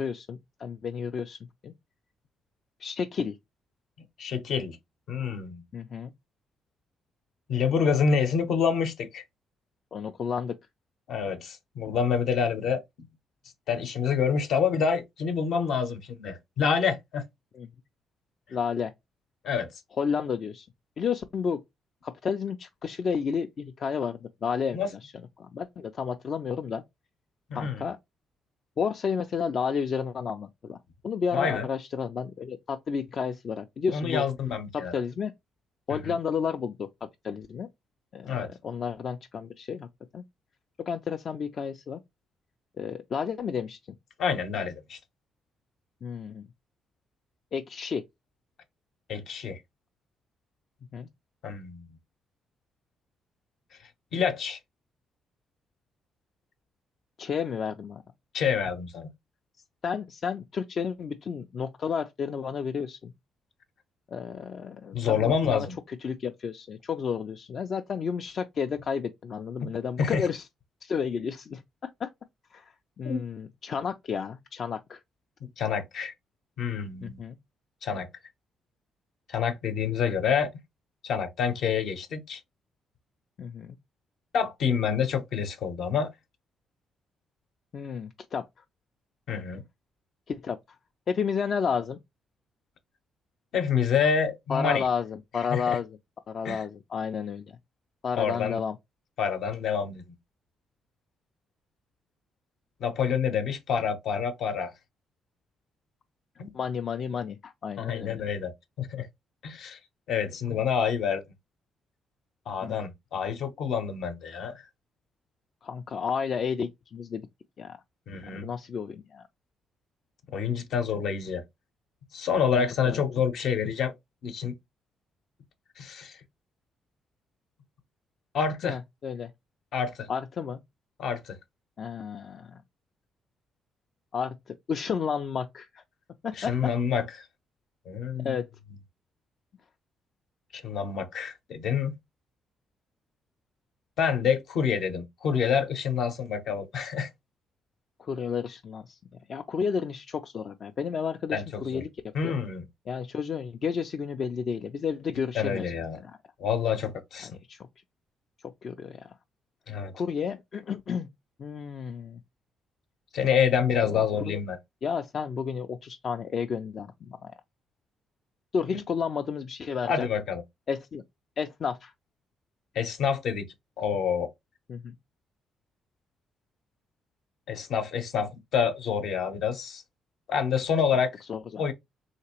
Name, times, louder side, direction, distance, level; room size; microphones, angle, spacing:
voice 1, 0.0-1.7 2.8-3.4 5.7-6.1 9.9-10.5 17.5-17.7 18.5-18.9 20.0-20.7 21.0-21.6 22.0-24.8 25.4-26.8 27.5-28.0 28.8-30.8 31.0-34.2 34.7-35.3 35.9-37.7 38.1-39.9 40.1-40.2 40.8-42.0 42.8-43.8 46.0-46.4 47.5-48.0 50.9-51.1 57.2-58.0 59.8-63.1 64.1-65.7 66.0-70.4 70.8-72.1 72.5-75.0 77.0-77.4 83.4-83.8 87.7-88.5 90.3-90.6 91.1-92.0 94.5-95.9 96.3-97.4 98.0-98.7 106.5-108.2 112.6-112.8 115.6-117.2 117.6-117.8 118.3-119.2 122.5-123.0 128.6-129.3 130.1-130.6 131.8-132.6 134.1-134.4 134.7-135.8 136.2-136.7 138.2-138.5 148.0-149.0 149.3-151.9 152.2-152.4 152.9-156.2 157.2-157.7 158.6-159.1 159.9-161.1 161.4-162.2 163.9-164.4 164.8-167.3 168.5-170.1 170.7-171.0 171.4-171.9 174.7-174.9 181.3-181.6, left 6 dB, 55° left, 0.3 m, -31 dB
voice 2, 4.2-4.8 5.1-5.6 7.5-9.2 11.1-12.8 13.7-17.2 19.4-19.7 24.7-24.9 27.5-27.8 31.3-31.7 33.9-35.0 35.9-36.1 38.2-38.5 44.2-45.0 49.1-49.6 51.4-51.9 54.1-54.6 58.3-59.1 64.9-65.8 69.6-69.7 70.0-70.2 73.0-73.2 75.4-76.1 76.6-77.2 77.8-78.1 79.3-80.5 81.0-82.4 84.3-86.1 89.3-89.6 93.5-94.8 95.5-95.8 96.4-96.6 98.2-98.6 99.2-100.0 102.8-104.7 106.4-106.5 107.8-108.5 108.8-109.1 109.4-109.8 110.1-111.2 112.5-114.7 118.1-118.5 120.3-121.4 122.1-123.9 124.2-124.5 125.8-126.2 128.3-128.8 129.7-130.1 131.0-131.4 136.4-137.2 137.9-138.4 140.5-141.9 144.0-147.1 151.3-151.8 152.1-152.7 155.3-156.0 156.4-157.3 159.7-159.9 163.1-164.6 168.7-168.8 169.8-170.4 172.7-173.5 173.8-174.3 177.5-179.8 180.3-181.1 181.6-181.7, left 7 dB, 70° left, 0.7 m, -27 dB
3.2 x 2.8 x 2.9 m
cardioid pair, 90°, 0 cm